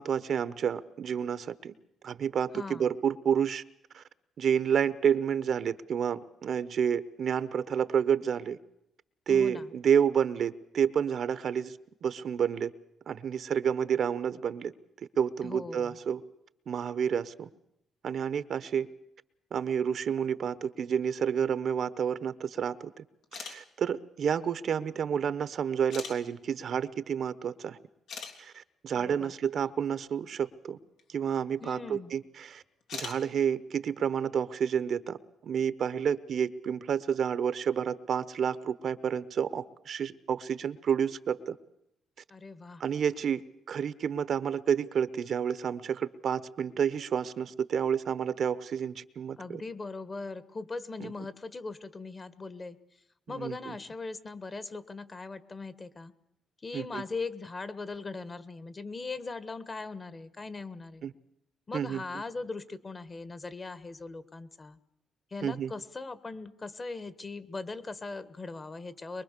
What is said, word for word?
महत्त्वाचे आहे आमच्या जीवनासाठी. आम्ही पाहतो की हां. भरपूर पुरुष जे एनलाइटनमेंट झालेत किंवा अ, जे ज्ञानप्रथाला प्रगट झाले, ते हो ना. देव बनलेत. ते पण झाडाखालीच बसून बनलेत आणि निसर्गामध्ये राहूनच बनलेत. ते गौतम हो. बुद्ध असो, महावीर असो आणि अनेक असे आम्ही ऋषीमुनी पाहतो, की जे निसर्गरम्य वातावरणातच राहत होते. तर या गोष्टी आम्ही त्या मुलांना समजवायला पाहिजे, की झाड किती महत्त्वाचं आहे. झाडं बरोबर. नसलं तर आपण नसू शकतो किंवा आम्ही पाहतो, हं. की झाड हे किती प्रमाणात ऑक्सिजन देतात. मी पाहिलं, की एक पिंपळाचं झाड वर्षभरात पाच लाख रुपयापर्यंतचं ऑक्सी ऑक्सिजन प्रोड्यूस करतं. अरे वाह! आणि याची खरी किंमत आम्हाला कधी कळते, ज्यावेळेस आमच्याकडे पाच मिनिटंही श्वास नसतो, त्यावेळेस आम्हाला त्या ऑक्सिजनची किंमत अगदी कळते. बरोबर. खूपच म्हणजे हं, हं. महत्त्वाची गोष्ट तुम्ही ह्यात बोलले. मग हं, बघा ना, हं. अशा वेळेस ना बऱ्याच लोकांना काय वाटतं माहितीये का, की हं, हं. माझे एक झाड बदल घडवणार नाही. म्हणजे मी एक झाड लावून काय होणार आहे? काय नाही होणार आहे. हं. मग हं, हं, हं. हा जो दृष्टिकोन आहे, नजरिया आहे जो लोकांचा, हं, ह्याला हं. कसं आपण कसं ह्याची बदल कसा घडवावा ह्याच्यावर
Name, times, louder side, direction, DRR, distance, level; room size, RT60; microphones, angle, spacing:
voice 1, 0.0-1.7 2.0-3.6 3.9-4.0 4.4-8.6 9.3-12.7 13.1-14.7 15.2-16.2 16.7-17.5 18.0-18.9 19.5-23.0 23.3-27.8 28.4-30.8 31.1-32.6 32.9-35.2 35.4-41.6 42.8-43.4 43.7-49.6 51.0-51.1 53.3-53.7 56.7-57.0 61.0-61.1 61.7-62.0 65.4-65.7, right 8 dB, 60° right, 15 dB, 1.0 m, -29 dB
voice 2, 2.5-2.8 9.3-9.7 15.4-16.0 28.9-29.3 31.6-32.1 42.3-42.8 49.4-52.7 53.3-56.1 56.6-61.1 61.7-64.8 65.3-69.2, left 3 dB, 30° left, 14 dB, 1.6 m, -40 dB
sound 1, 23.2-23.6 24.6-24.7 25.9-26.2 27.6-27.7 28.1-28.3 31.0-31.1 32.8-33.2, left 5 dB, 80° left, 3.4 m, -40 dB
23.5 x 23.0 x 6.8 m, 0.80 s
cardioid pair, 95°, 0 cm